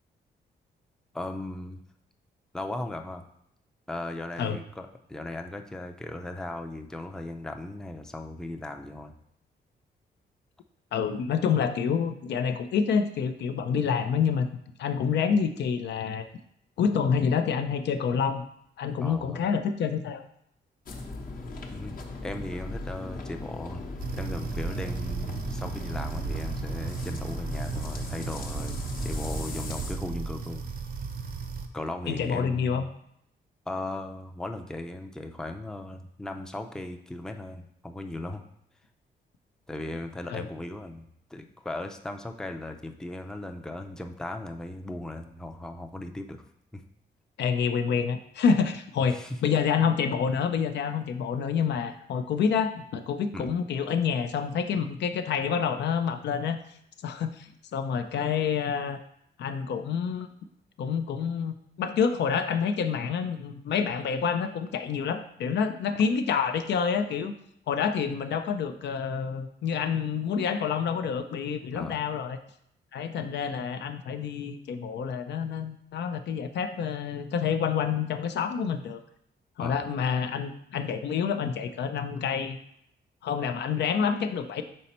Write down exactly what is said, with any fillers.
Ừm, lâu quá không gặp ha. Ờ, dạo này Ừ. có dạo này anh có chơi kiểu thể thao gì trong lúc thời gian rảnh hay là sau khi đi làm gì không? Ừ, nói chung là kiểu dạo này cũng ít á, kiểu kiểu bận đi làm á, nhưng mà anh cũng ráng duy trì là cuối tuần hay gì đó thì anh hay chơi cầu lông. Anh cũng cũng Ờ, khá là thích chơi thể thao. em thì em thích ờ, chạy bộ. Em thường kiểu đang sau khi đi làm á thì em sẽ tranh thủ về nhà rồi thay đồ rồi chạy bộ vòng vòng cái khu dân cư luôn. Cầu lông Em thì chạy bộ được em nhiều không? ờ, mỗi lần chạy em chạy khoảng uh, năm sáu cây km thôi, không có nhiều lắm. Tại vì em thể lực em cũng Ừ. yếu anh. Thì cỡ năm sáu cây là nhịp tim em nó lên cỡ một trăm tám là phải buông lại, không không không có đi tiếp được. Ê, nghe quen quen á. Hồi bây giờ thì anh không chạy bộ nữa, bây giờ thì anh không chạy bộ nữa, nhưng mà hồi Covid á, hồi Covid Ừ. cũng kiểu ở nhà, xong thấy cái cái cái thầy bắt đầu nó mập lên á. xong, xong rồi cái à, anh cũng cũng cũng bắt chước. Hồi đó anh thấy trên mạng á, mấy bạn bè của anh nó cũng chạy nhiều lắm, kiểu nó nó kiếm cái trò để chơi á, kiểu hồi đó thì mình đâu có được ờ, như anh muốn đi đánh cầu lông đâu có được, bị bị Ờ. lockdown rồi. Đấy, thành ra là anh phải đi chạy bộ, là nó nó nó là cái giải pháp ờ, có thể quanh quanh trong cái xóm của mình được. Hồi đó Ờ. mà anh anh chạy cũng yếu lắm, anh chạy cỡ năm cây. Hôm nào mà anh ráng lắm chắc được bảy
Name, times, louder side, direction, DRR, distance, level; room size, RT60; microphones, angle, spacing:
voice 1, 1.1-1.8 2.5-3.2 3.9-9.1 19.0-19.5 21.7-21.9 22.2-23.9 24.2-30.7 31.7-32.9 33.7-38.4 39.7-46.4 46.7-46.8 49.1-49.4 53.3-53.5 71.7-72.0 79.6-79.8, left 1 dB, 5° left, 5 dB, 0.4 m, -37 dB
voice 2, 10.9-14.5 14.8-16.2 16.8-18.4 18.8-20.2 32.1-32.8 40.3-40.5 47.4-56.6 57.0-59.0 59.4-60.3 60.8-67.3 67.7-72.4 72.9-79.0 79.6-82.6 83.2-84.6, left 6 dB, 75° left, 8 dB, 0.5 m, -28 dB
sound 1, 20.9-30.0, left 2 dB, 50° left, 0.9 m, -38 dB
sound 2, 24.0-31.7, right 5 dB, 55° right, 0.6 m, -35 dB
5.4 x 4.1 x 4.2 m, 0.74 s
cardioid pair, 115°, 18 cm